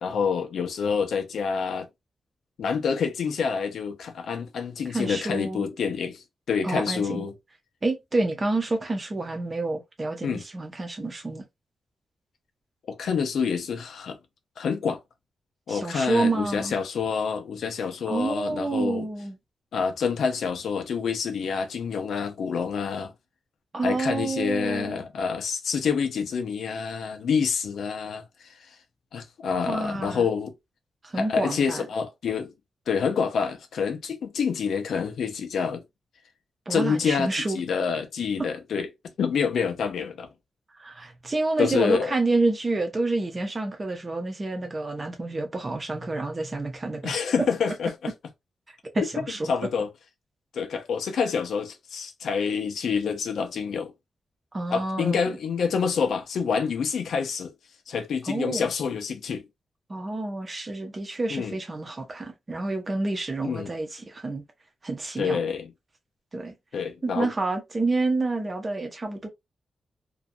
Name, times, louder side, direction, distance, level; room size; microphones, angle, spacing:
voice 1, 0.0-1.9 2.6-7.3 10.2-10.4 12.9-14.2 14.6-15.0 15.7-19.1 19.7-23.1 23.8-28.5 29.1-30.5 31.2-32.5 32.9-35.8 36.7-38.9 39.2-40.3 41.6-42.1 47.0-48.1 49.0-49.1 49.5-49.9 50.5-53.9 54.7-57.5 57.9-59.4 61.3-61.6 63.4-63.7 65.2-65.7 66.7-67.3, left 6 dB, 85° left, 0.5 m, -27 dB
voice 2, 4.9-5.6 6.6-7.3 7.8-11.4 15.7-16.7 18.1-19.4 23.7-25.0 29.7-30.2 31.0-31.9 36.7-37.6 38.4-38.5 40.8-47.1 48.9-49.4 54.5-55.2 58.3-58.7 59.9-64.4 64.8-65.4 66.3-66.5 67.0-69.3, right 2 dB, 25° right, 0.6 m, -28 dB
2.5 x 2.2 x 2.6 m
wide cardioid pair, 180°, 0 cm